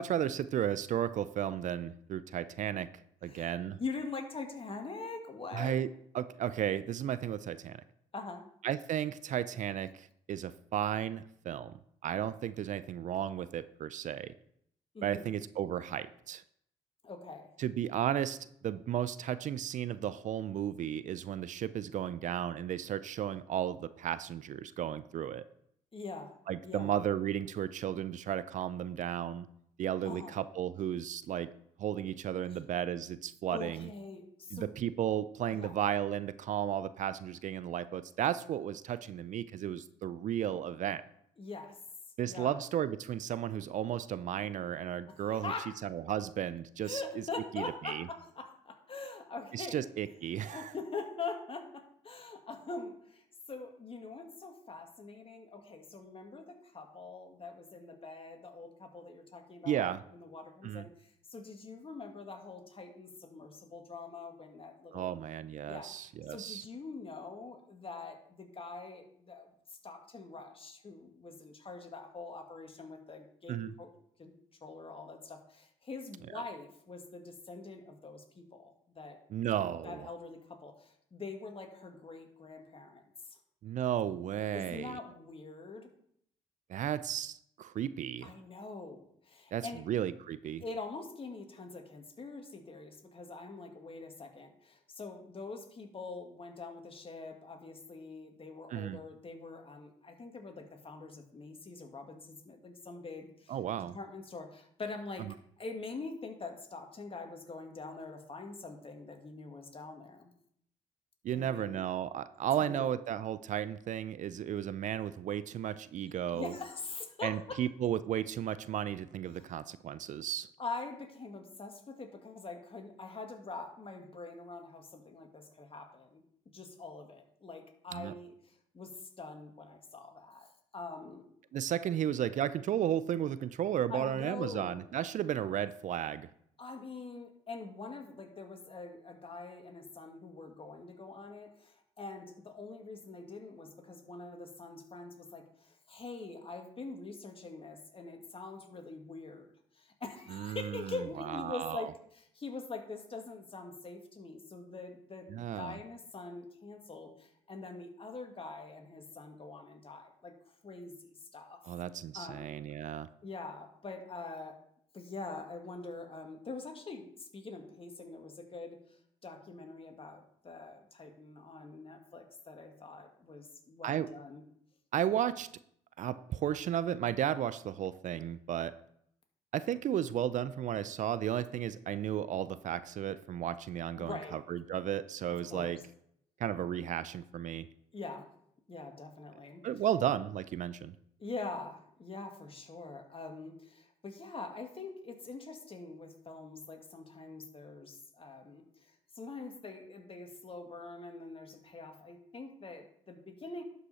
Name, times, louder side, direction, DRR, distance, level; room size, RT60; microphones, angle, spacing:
voice 1, 0.0-2.9 3.2-3.8 5.5-5.9 6.1-7.8 8.6-14.3 15.0-16.4 17.6-25.5 26.5-29.5 29.8-31.5 31.8-33.9 34.5-41.0 42.2-45.5 45.8-47.0 47.5-48.1 49.5-50.7 59.7-60.0 60.6-60.8 64.9-66.6 73.5-73.7 76.3-76.4 79.3-80.1 83.6-85.0 86.7-88.3 89.5-90.6 98.7-99.0 103.5-104.0 111.2-116.5 117.2-120.5 127.9-128.1 131.5-136.3 150.3-151.9 155.3-155.8 161.6-163.1 173.8-174.1 174.9-175.5 176.0-178.8 179.5-185.8 186.4-187.7 189.6-190.9, right 10 dB, 55° right, 16 dB, 0.4 m, -34 dB
voice 2, 3.8-5.7 8.1-8.4 14.9-15.3 17.0-17.5 25.9-26.4 26.6-26.9 30.0-30.4 32.5-32.6 33.5-34.7 35.5-35.8 41.4-41.8 42.3-42.6 45.3-45.7 46.8-49.8 50.5-65.1 65.6-65.9 66.3-73.9 74.2-79.2 79.8-83.4 84.5-85.9 88.2-89.8 90.6-103.6 103.9-105.3 105.6-110.3 111.3-111.8 112.6-113.0 116.3-117.6 119.3-119.5 120.6-126.2 126.5-128.9 129.2-131.2 133.9-134.8 136.6-160.3 160.6-161.6 162.1-162.5 163.2-164.6 164.9-174.4 184.0-184.4 185.3-185.8 187.9-188.3 188.7-189.6 191.2-203.6, left 3 dB, 35° left, 4 dB, 2.1 m, -44 dB
11.5 x 5.4 x 4.3 m, 0.69 s
hypercardioid pair, 50°, 15 cm